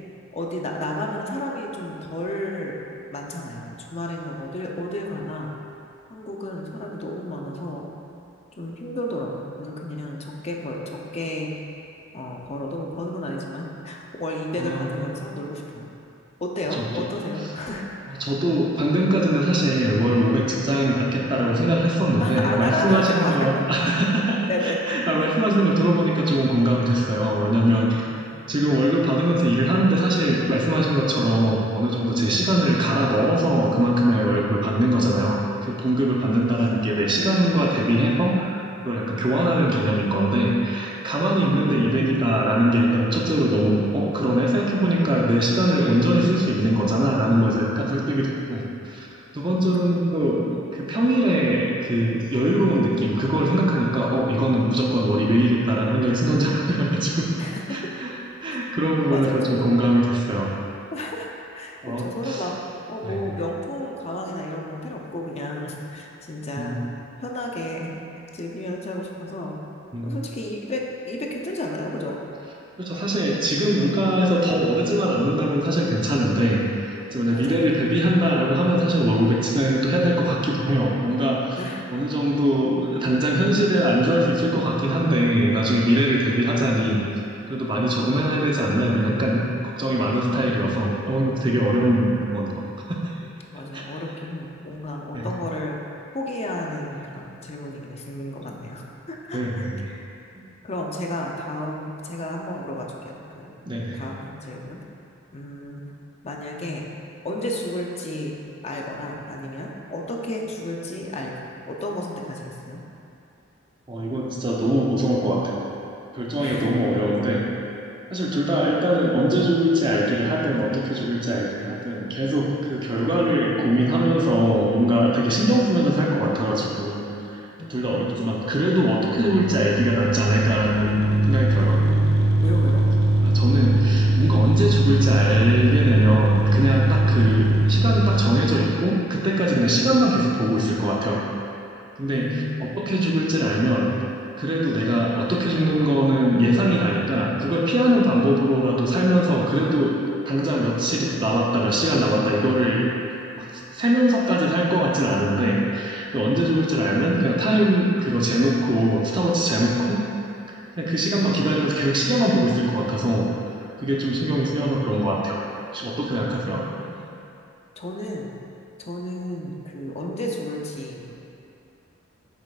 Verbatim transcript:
어디 나 나가는 사람이 좀 덜 많잖아요. 주말에는 어딜 어딜 가나 한국은 사람이 너무 많아서 좀 힘들더라고요. 그래서 그냥 적게 걸 적게 어 벌어도 뭐 버는 건 아니지만 월 이백을 받으면서 놀고 싶어요. 어때요? 저도 어떠세요? 저도 방금까지는 사실 월 오백 직장인이 낫겠다라고 생각했었는데 말씀하시는 거 네네. 아, 말씀하시는 걸 들어보니까 조금 공감이 됐어요. 왜냐면 지금 월급 받으면서 일을 하는데 사실 말씀하신 것처럼 어느 정도 제 시간을 갈아 넣어서 그만큼의 월급을 받는 거잖아요. 그 봉급을 받는다는 게 내 시간과 대비해서 그걸 약간 교환하는 개념일 건데 가만히 있는데 이백이다라는 게 일단 첫째로 너무 어 그러네 생각해보니까 내 시간을 온전히 쓸 수 있는 거잖아라는 거에서 약간 설득이 됐고 두 번째로는 또 그 평일에 그 여유로운 느낌 그걸 생각하니까 어 이거는 무조건 월 이백이겠다라는 생각이 순간적으로 들어가지고 그런 부분에서 좀 맞아요. 공감이 됐어요. 그쵸. 어, 저는 막, 어, 뭐, 네. 명품 가방이나 이런 거 필요 없고, 그냥, 진짜, 음, 편하게 즐기면서 살고 싶어서, 음. 솔직히 이백, 이백 괜찮지 않나요? 그죠? 그렇죠. 사실 지금 물가에서 더 오르지만 않는다면 사실 괜찮은데 이제 만약 미래를 맞아요. 대비한다라고 하면 사실 월급의 진행을 또 해야 될 것 같기도 해요. 뭔가 어느 정도 당장 현실에 안주할 수 있을 것 같긴 한데 나중에 미래를 대비하자니 그래도 많이 적응해야 되지 않나 이런 약간 걱정이 많은 스타일이어서 어, 되게 어려운 것 같아요. 맞아요. 어렵긴 해요. 뭔가 어떤 네. 거를 포기해야 하는 그런 질문이 계신 것 같네요. 네. 그럼 제가 다음, 제가 한번 물어봐줄게요. 그 네네. 다음 질문. 음, 만약에 언제 죽을지 알거나 아니면 어떻게 죽을지 알기. 어떤 거 선택하시겠어요? 어, 이건 진짜 너무 무서울 것 같아요. 결정하기가 너무 어려운데, 사실 둘 다 일단은 언제 죽을지 알기를 하든 어떻게 죽을지 알기를 하든 계속 그 결과를 고민하면서 뭔가 되게 신경 쓰면서 살 것 같아가지고, 둘 다 어렵지만 그래도 어떻게 죽을지 알기가 낫지 않을까라는 생각이 들어요. 왜요, 왜요? 아, 저는 뭔가 언제 죽을지 알게 되면 그냥 딱 그 시간이 딱 정해져 있고, 그때까지 그냥 시간만 계속 보고 있을 것 같아요. 근데 어떻게 죽을지를 알면 그래도 내가 어떻게 죽는 거는 예상이 가니까 그걸 피하는 방법으로라도 살면서 그래도 당장 며칠 남았다, 몇 시간 남았다 이거를 막 세면서까지 살 것 같진 않은데 그 언제 죽을지를 알면 그냥 타임 그거 재놓고 스탑워치 재놓고 그냥 그 시간만 기다리면서 계속 시간만 보고 있을 것 같아서 그게 좀 신경이 쓰여서 그런 것 같아요. 혹시 어떻게 생각하세요? 저는, 저는 그 언제 죽을지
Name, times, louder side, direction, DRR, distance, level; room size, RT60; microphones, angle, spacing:
voice 1, 0.3-2.8 3.1-5.5 6.1-7.9 8.6-11.5 12.1-15.9 16.4-18.0 22.2-23.5 24.5-24.8 28.0-28.4 57.3-57.8 58.5-58.6 59.1-59.7 60.9-61.3 61.5-62.6 62.9-66.8 67.2-67.9 68.3-69.6 70.0-72.2 77.3-77.8 81.6-81.9 93.5-95.8 96.1-99.7 100.6-103.5 103.9-104.8 105.3-105.8 106.2-106.9 107.2-112.8 116.3-116.8 127.6-128.0 131.5-132.0 132.4-132.9 142.0-143.0 166.2-167.1 167.8-168.3 168.8-171.1, left 1 dB, 30° left, 0 dB, 0.6 m, -32 dB
voice 2, 14.6-14.9 18.1-28.1 28.5-49.1 49.3-57.3 57.7-58.1 58.4-60.5 61.8-62.4 63.0-63.2 66.6-66.8 69.9-70.1 72.8-81.6 81.9-87.0 87.5-89.4 89.8-93.1 93.7-93.8 95.1-95.3 99.3-99.9 103.7-104.0 113.9-115.7 116.1-117.4 118.1-131.7 133.2-141.2 142.0-143.9 144.4-149.9 150.3-152.9 153.3-160.0 160.8-163.2 163.8-165.4 165.7-166.6, equal, 25° right, -2 dB, 0.8 m, -21 dB
sound 1, 129.0-138.9, right 1 dB, 55° right, 0.5 m, -20 dB
7.9 x 6.4 x 2.5 m, 2.7 s
head